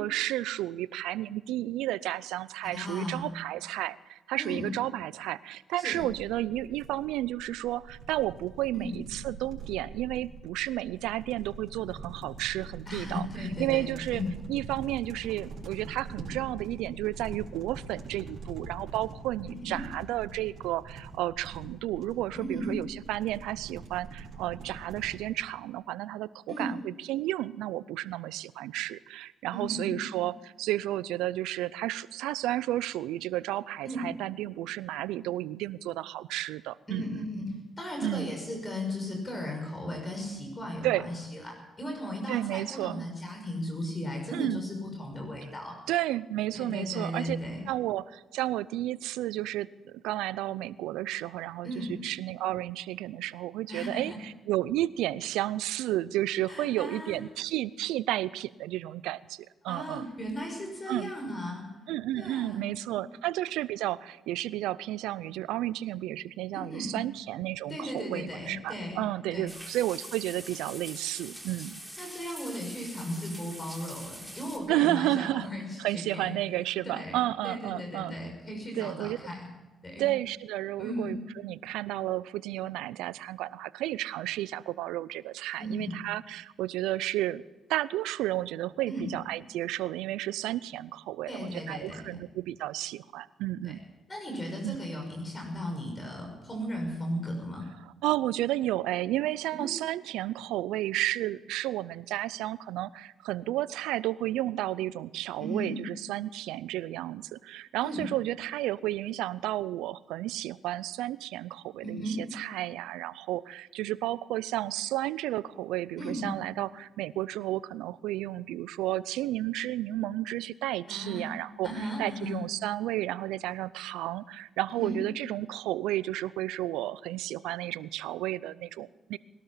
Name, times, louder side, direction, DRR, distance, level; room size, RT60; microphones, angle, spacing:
voice 1, 0.0-13.3 13.6-14.2 14.5-37.2 38.0-38.3 40.8-41.1 42.3-43.0 44.3-44.6 45.9-47.4 47.7-49.7 50.0-60.1 60.9-61.1 61.9-71.8 74.7-75.5 75.8-78.2 78.8-79.2 80.0-81.2 81.4-87.4 87.7-93.8 94.6-94.8 98.0-121.7 122.0-129.2, right 15 dB, 90° right, 19 dB, 0.4 m, -32 dB
voice 2, 2.7-3.2 4.4-4.7 5.8-6.1 8.7-9.0 12.9-14.3 19.5-19.8 22.4-22.7 26.5-26.6 29.5-29.9 33.8-34.1 36.9-37.5 37.8-45.8 46.5-47.6 51.6-52.0 53.7-54.2 56.5-57.2 59.6-61.6 62.2-62.6 62.9-63.0 66.5-67.0 67.7-69.0 69.3-69.5 72.0-76.3 76.8-77.2 77.4-79.5 79.8-80.1 80.8-81.1 85.6-86.0 88.9-89.1 91.3-92.2 93.6-93.7 94.1-97.7 99.6-99.8 105.4-105.7 107.8-108.1 111.8-112.2 116.0-116.3 120.9-121.3 121.6-122.4 124.7-125.0, equal, 30° left, 1 dB, 6.0 m, -36 dB
sound 1, 6.0-25.3, right 4 dB, 65° right, 5.6 m, -44 dB
sound 2, 69.5-74.6, equal, ahead, 3.7 m, -44 dB
20.5 x 12.5 x 5.7 m, 1.2 s
supercardioid pair, 60°, 0 cm